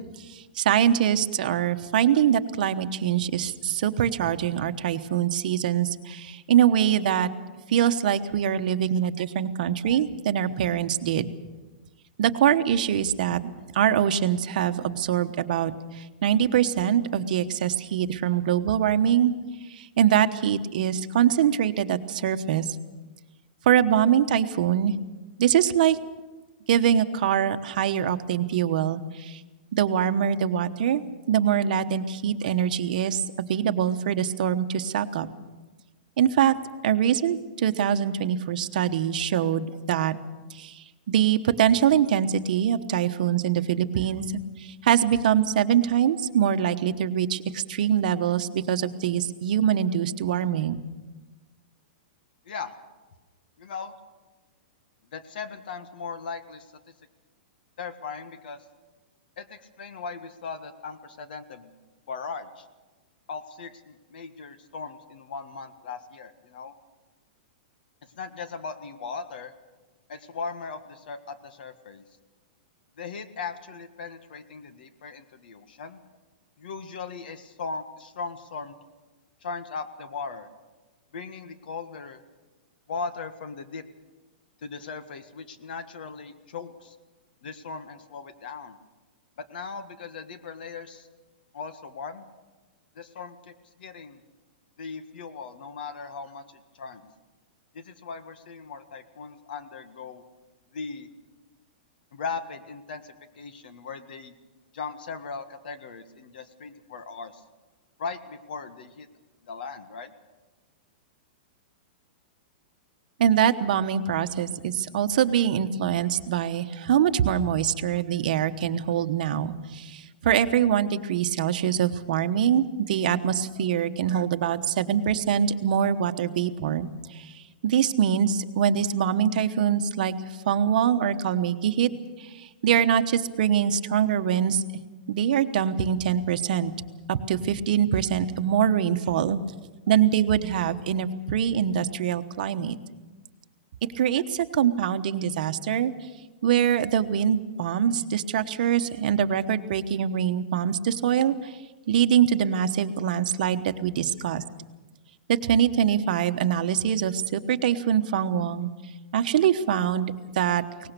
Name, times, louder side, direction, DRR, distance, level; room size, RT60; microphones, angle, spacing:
voice 1, 0.3-7.3 7.7-11.3 12.2-13.4 13.7-19.3 19.7-22.7 23.7-24.9 25.4-26.0 26.7-29.4 29.7-31.0 31.3-33.2 33.5-35.3 36.2-36.6 36.8-40.2 40.5-44.2 44.6-50.8 113.2-127.3 127.6-130.1 130.5-131.9 132.6-134.6 135.1-136.7 137.1-139.4 139.9-142.8 143.9-145.9 146.4-151.5 151.9-154.4 155.3-158.7 159.1-160.9, right 9 dB, 55° right, 8 dB, 1.1 m, -23 dB
voice 2, 53.6-53.9 55.0-56.7 57.8-58.6 59.4-61.7 62.1-62.7 63.3-66.8 68.0-69.5 70.1-72.0 73.0-76.0 76.6-78.7 79.4-80.5 81.1-82.2 82.9-83.8 84.6-87.0 87.4-88.8 89.4-91.1 91.5-92.2 93.0-94.2 94.8-97.1 97.7-100.2 100.7-101.1 102.1-104.3 104.7-107.4 108.0-109.1 109.4-110.1, left 5 dB, 65° left, 10 dB, 1.6 m, -38 dB
22.5 x 19.0 x 6.8 m, 1.2 s
hypercardioid pair, 170°, 5 cm